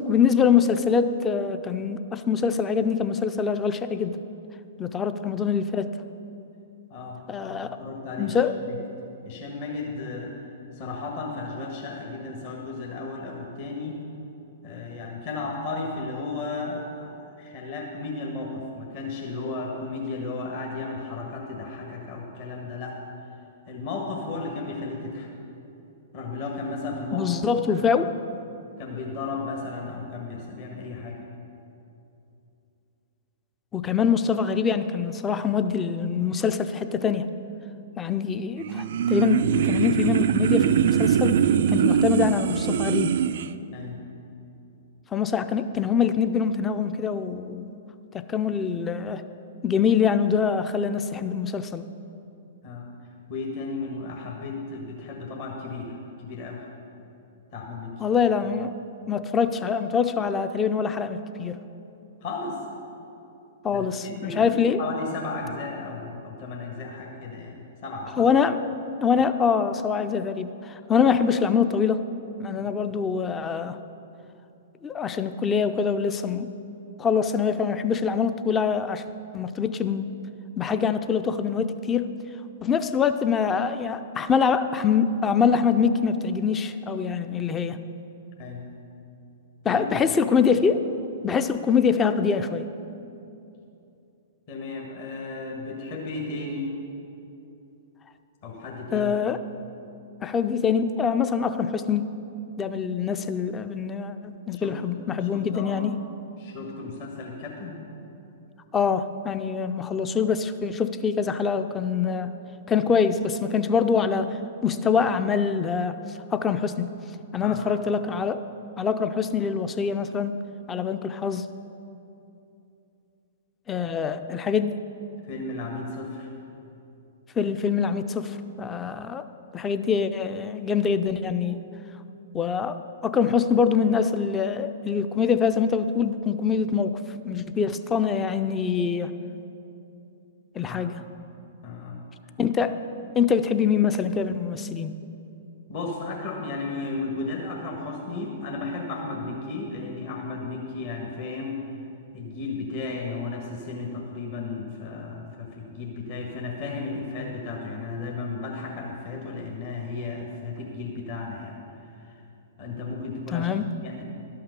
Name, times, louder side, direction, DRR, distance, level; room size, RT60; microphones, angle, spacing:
voice 1, 0.1-4.2 4.8-5.9 7.3-7.8 8.2-8.6 27.1-28.1 33.7-37.3 38.0-41.4 41.7-43.1 45.1-47.7 48.1-49.2 49.6-51.8 58.0-58.7 59.1-61.6 63.6-64.8 68.2-68.6 69.0-72.0 72.4-73.8 74.8-76.5 77.0-79.0 79.3-80.1 80.6-82.1 82.6-87.8 89.6-90.8 91.2-92.7 98.9-99.4 100.2-102.1 102.6-106.0 108.7-112.3 112.7-114.4 114.6-116.0 116.3-116.9 117.3-118.4 118.8-120.4 120.7-121.5 123.7-124.7 127.4-129.2 129.5-131.6 132.3-132.8 133.0-137.0 137.2-139.1 140.5-141.0 142.4-142.8 143.2-144.9 163.3-163.7, left 6 dB, 20° left, 10 dB, 0.5 m, -24 dB
voice 2, 6.9-8.8 9.2-10.3 10.7-14.0 14.6-23.0 23.7-25.3 26.1-27.3 27.7-27.8 28.8-31.2 34.0-34.1 43.7-44.0 52.6-52.9 53.3-56.6 57.5-58.0 62.2-62.6 63.7-64.5 64.8-68.3 72.6-72.7 88.4-88.7 89.6-90.1 94.5-96.7 98.4-99.1 104.5-105.9 106.4-107.8 117.4-117.7 123.7-123.9 125.2-126.3 140.6-140.8 141.6-142.1 145.7-151.6 152.1-161.5 162.1-162.2 162.6-164.0, left 3 dB, 50° left, -1 dB, 1.5 m, -34 dB
sound 1, 38.6-43.5, right 9 dB, 60° right, 0.3 m, -22 dB
12.5 x 5.7 x 6.8 m, 2.8 s
figure-of-eight pair, 110°, 0 cm